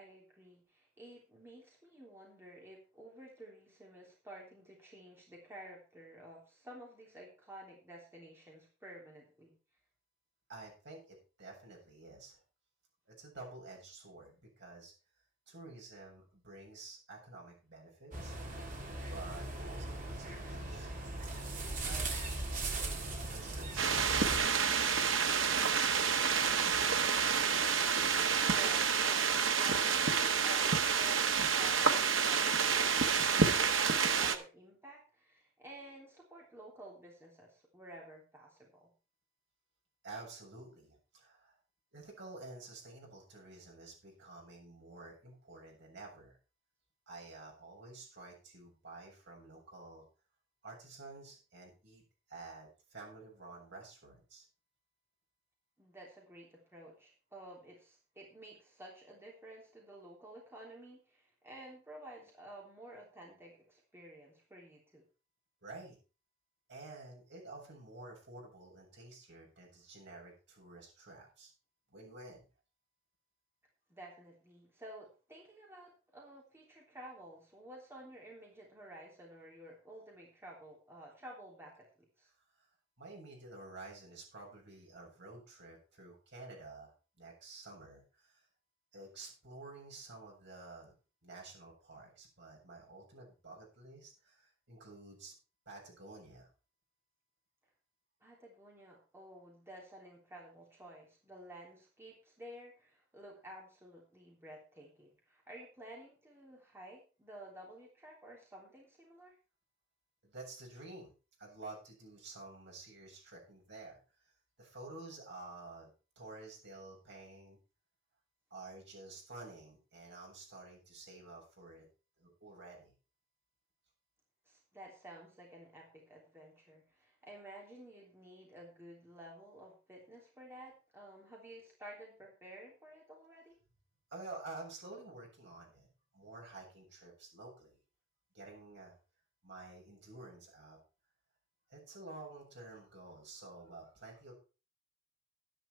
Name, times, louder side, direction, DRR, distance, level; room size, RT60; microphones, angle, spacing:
voice 1, 0.0-9.5 26.1-38.9 55.8-65.0 73.9-81.8 82.2-82.3 98.2-109.4 124.4-133.6, right 1 dB, 15° right, -2 dB, 3.3 m, -53 dB
voice 2, 10.5-12.4 13.1-14.9 15.5-18.7 19.0-20.9 21.2-24.6 40.0-41.6 41.9-46.4 47.1-50.0 50.6-52.0 52.3-54.4 65.6-66.0 66.7-71.5 71.9-72.5 82.5-82.7 83.0-88.5 88.9-90.9 91.2-95.3 95.7-96.5 110.2-111.1 111.4-114.3 114.6-117.6 118.5-121.9 122.2-122.9 134.1-135.9 136.1-137.8 138.3-138.9 139.4-140.8 141.7-144.3, right 2 dB, 65° right, -1 dB, 7.5 m, -51 dB
sound 1, 18.1-24.4, right 2 dB, 45° right, 3.3 m, -39 dB
sound 2, 23.8-34.4, right 6 dB, 85° right, 1.4 m, -29 dB
12.0 x 10.5 x 4.6 m, 0.34 s
head